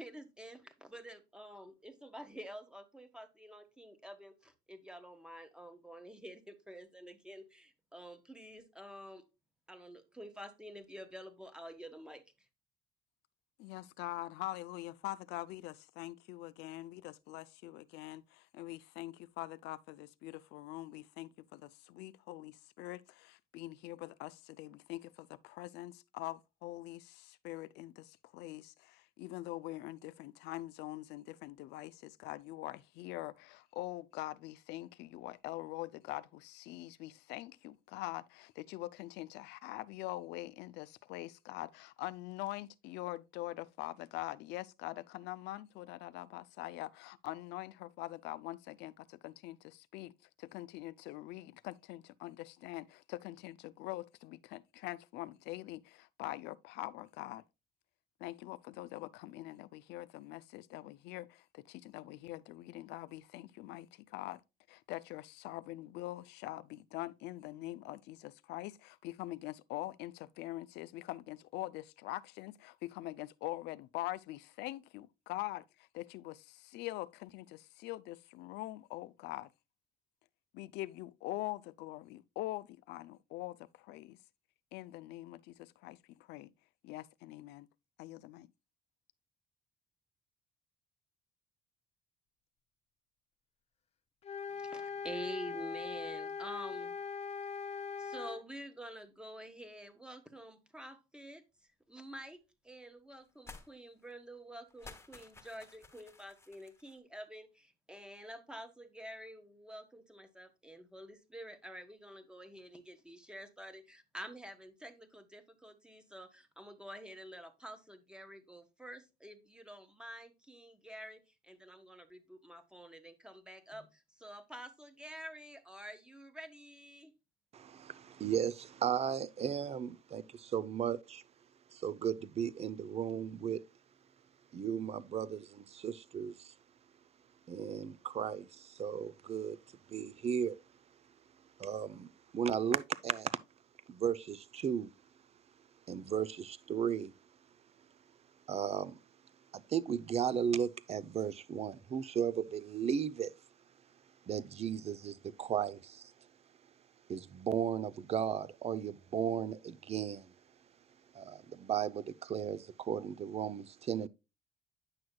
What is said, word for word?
us in. But if um if somebody else or Queen Faustine or King Eben, if y'all don't mind um going ahead and present again, um please um I don't know, Queen Faustine, if you're available, I'll yield the mic. Yes, God. Hallelujah. Father God, we just thank you again. We just bless you again. And we thank you, Father God, for this beautiful room. We thank you for the sweet Holy Spirit being here with us today. We thank you for the presence of Holy Spirit in this place. Even though we're in different time zones and different devices, God, you are here. Oh, God, we thank you. You are El Roy, the God who sees. We thank you, God, that you will continue to have your way in this place, God. Anoint your daughter, Father God. Yes, God. Akanamanto da da da basaya. Anoint her, Father God, once again, God, to continue to speak, to continue to read, to continue to understand, to continue to grow, to be con- transformed daily by your power, God. Thank you, Lord, for those that will come in and that will hear the message, that will hear the teaching, that will hear the reading, God. We thank you, mighty God, that your sovereign will shall be done in the name of Jesus Christ. We come against all interferences. We come against all distractions. We come against all red bars. We thank you, God, that you will seal, continue to seal this room, oh God. We give you all the glory, all the honor, all the praise. In the name of Jesus Christ, we pray. Yes and amen. I yield the mic. Amen. Um, so we're gonna go ahead. Welcome, Prophet Mike, and welcome, Queen Brenda. Welcome, Queen Georgia, Queen Faustina, King Eben, and Apostle Gary. Welcome to myself and Holy Spirit. All right, we're gonna go ahead and get these shares started. I'm having technical difficulties, so I'm gonna go ahead and let Apostle Gary go first, if you don't mind, King Gary, and then I'm gonna reboot my phone and then come back up. So, Apostle Gary, are you ready? Yes, I am. Thank you so much. So good to be in the room with you, my brothers and sisters in Christ. So good to be here. Um, when I look at verses two and verses three, um, I think we got to look at verse one. Whosoever believeth that Jesus is the Christ is born of God, or you're born again. Uh, the Bible declares, according to Romans ten,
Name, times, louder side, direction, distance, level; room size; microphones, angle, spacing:
voice 1, 0.0-9.2 9.7-12.2 94.5-97.0 97.6-101.4 101.9-102.4 102.6-127.1, equal, 5° right, 1.3 m, -49 dB
voice 2, 13.6-50.1 50.4-57.4 58.2-64.4 64.7-75.6 75.9-79.5 80.5-84.2 84.7-86.5 86.8-87.7 88.0-88.5, left 17 dB, 85° left, 0.5 m, -44 dB
sound 1, 94.2-98.4, left 5 dB, 40° left, 0.7 m, -41 dB
sound 2, 103.5-103.7 104.0-104.1 104.7-107.0, left 3 dB, 15° left, 1.3 m, -54 dB
voice 3, 127.5-131.2 131.7-133.6 134.5-136.5 137.5-139.6 139.9-140.6 141.6-143.3 143.9-144.9 145.9-147.1 148.5-149.0 149.5-153.3 154.3-156.1 157.1-160.3 161.1-164.1, right 8 dB, 40° right, 0.6 m, -35 dB
9.5 x 6.2 x 2.3 m
cardioid pair, 110°, 17 cm